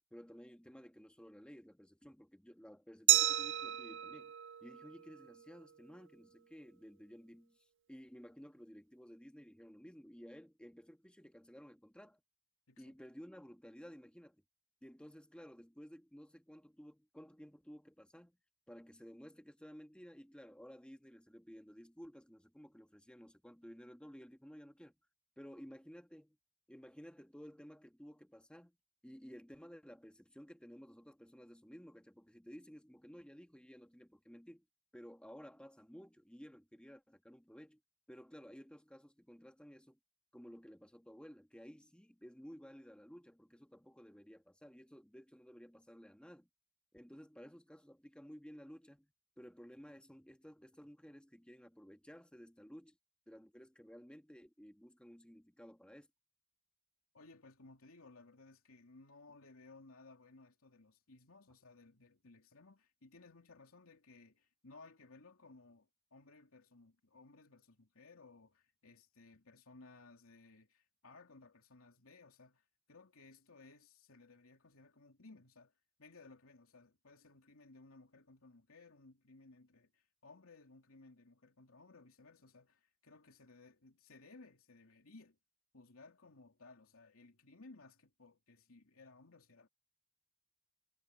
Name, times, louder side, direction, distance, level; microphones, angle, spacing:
voice 1, 0.1-4.3 4.6-7.6 7.9-12.2 12.8-14.4 14.8-18.4 18.7-24.9 25.4-26.4 26.7-28.8 29.0-34.6 34.9-37.8 38.1-40.0 40.3-46.5 46.9-53.0 53.3-56.1, equal, 5° left, 1.4 m, -55 dB
Glass, 3.1-5.8, right 14 dB, 60° right, 0.6 m, -33 dB
voice 2, 57.1-75.7 76.0-85.4 85.7-89.7, left 3 dB, 90° left, 2.8 m, -60 dB
head